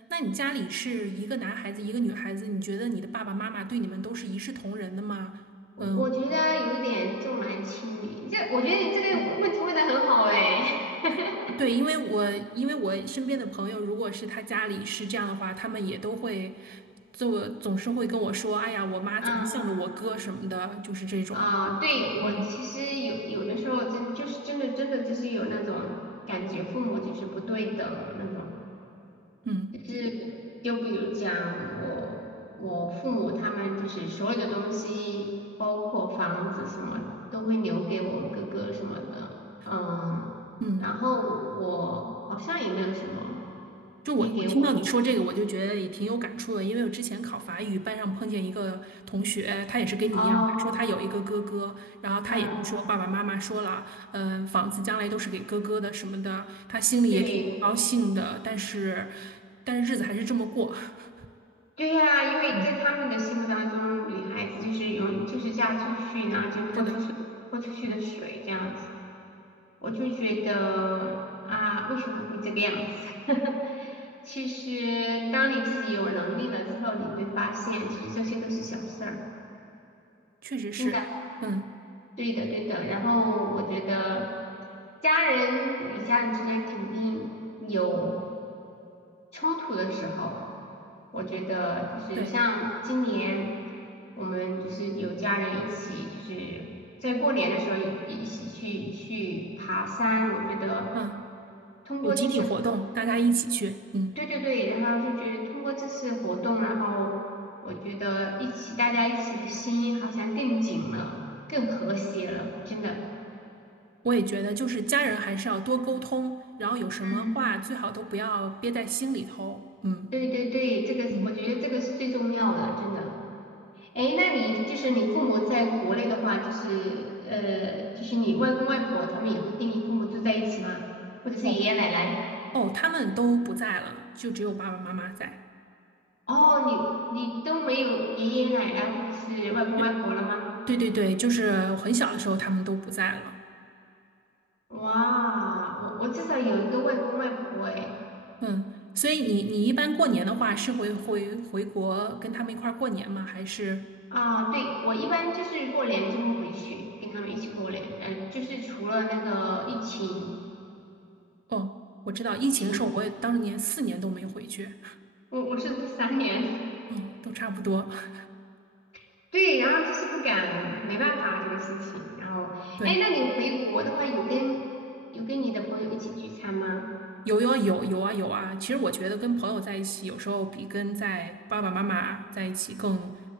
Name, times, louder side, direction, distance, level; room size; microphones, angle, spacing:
voice 1, 0.0-5.3 5.8-6.1 9.1-9.3 11.5-16.8 17.2-21.5 22.2-22.5 29.4-29.8 40.6-41.0 44.1-59.4 59.7-61.1 62.5-62.8 66.7-67.0 67.9-68.1 80.4-81.0 81.4-81.7 92.2-92.4 100.9-101.2 102.0-104.2 114.0-120.1 121.1-121.3 131.4-131.6 132.5-135.4 139.8-139.9 140.7-143.4 148.4-153.9 161.5-161.8 162.1-164.9 166.9-168.3 172.8-173.0 177.3-183.1, right 3 dB, 55° right, 0.6 m, -29 dB
voice 2, 5.8-11.6 19.2-19.6 21.3-25.9 26.3-28.6 29.9-30.3 30.6-32.2 32.6-39.3 39.7-40.3 40.8-43.4 44.2-44.6 50.1-50.6 52.3-52.6 57.1-57.5 61.8-67.1 67.5-68.8 69.8-79.2 80.8-81.1 82.2-84.3 85.0-87.3 87.6-88.2 89.3-90.5 91.1-93.5 94.2-96.7 97.0-100.9 101.9-102.5 104.2-107.2 107.6-111.2 111.5-113.0 117.0-117.3 120.1-123.1 123.9-130.8 131.2-132.2 136.3-140.4 144.7-148.0 154.1-160.3 162.4-162.8 165.3-166.5 169.3-174.6 175.1-176.9, equal, 40° left, 3.3 m, -28 dB
23.5 x 19.5 x 9.6 m
head